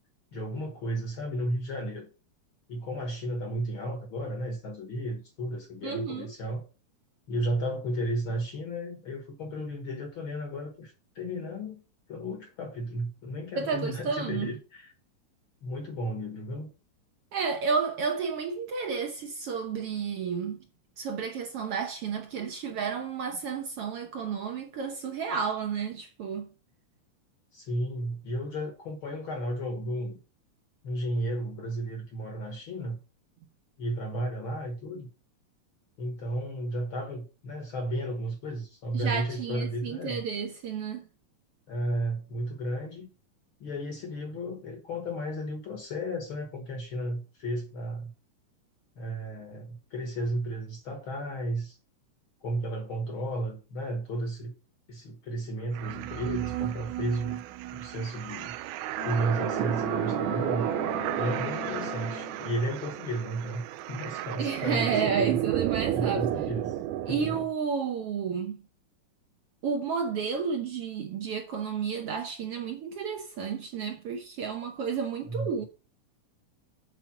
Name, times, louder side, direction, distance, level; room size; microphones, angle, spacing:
voice 1, 0.3-2.1 2.7-6.7 7.3-11.8 12.1-14.9 15.6-16.7 27.5-30.2 30.8-33.0 33.8-35.1 36.0-40.2 41.7-43.1 43.6-48.1 48.9-51.8 52.4-54.5 54.9-57.4 57.7-58.5 59.0-60.7 61.2-63.6 63.9-65.5 65.9-66.8 67.1-67.4 75.3-75.6, right 1 dB, 55° left, 1.6 m, -33 dB
voice 2, 5.8-6.3 13.6-14.5 17.3-20.6 21.0-26.5 38.9-41.0 64.4-66.3 67.1-68.6 69.6-75.6, right 6 dB, 60° right, 1.6 m, -31 dB
sound 1, 55.7-67.4, right 13 dB, 80° right, 1.9 m, -32 dB
Wind instrument woodwind instrument, 58.9-62.4, left 10 dB, 85° left, 2.1 m, -39 dB
7.5 x 4.9 x 7.2 m
omnidirectional pair, 3.6 m